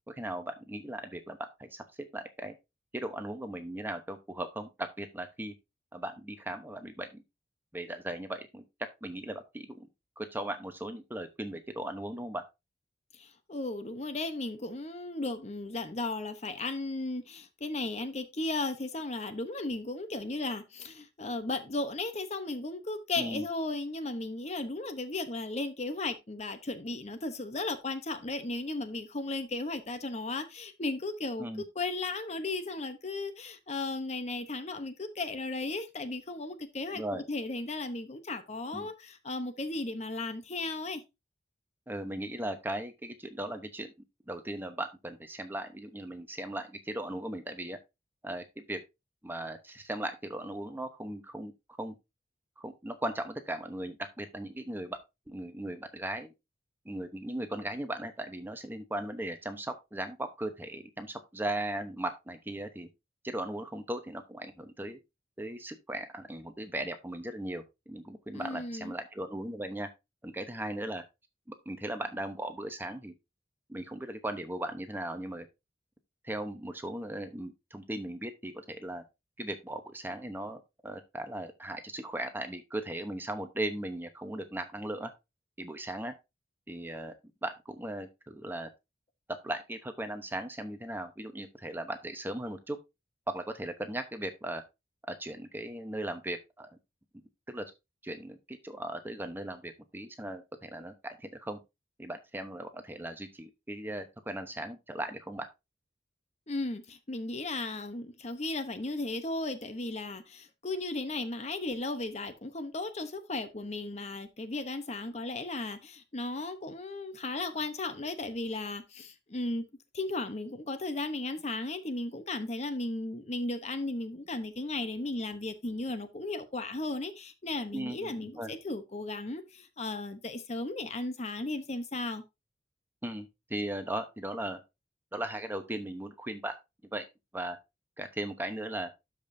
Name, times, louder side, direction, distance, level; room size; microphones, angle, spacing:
voice 1, 0.1-2.6 2.9-5.5 5.9-7.2 7.7-8.6 9.0-9.9 10.2-12.4 23.2-23.5 31.4-31.6 36.9-37.2 38.7-38.9 41.9-43.9 44.3-47.8 48.2-48.8 49.2-51.5 51.8-51.9 52.6-55.0 55.3-56.3 56.8-62.9 63.2-65.0 65.4-69.9 70.2-71.0 71.7-73.1 73.7-75.5 76.2-79.0 79.4-85.1 85.6-86.1 86.7-87.1 87.4-88.7 89.4-92.8 93.3-94.6 95.1-96.7 97.5-97.7 98.0-101.6 102.0-105.5 127.7-128.5 133.0-134.6 135.1-136.5 136.9-137.0 137.3-137.6 138.0-138.9, right 1 dB, 10° right, 0.9 m, -38 dB
voice 2, 13.1-41.0 68.3-68.9 106.5-119.7 119.9-132.2, left 2 dB, 40° left, 0.9 m, -35 dB
12.5 x 5.3 x 2.7 m
head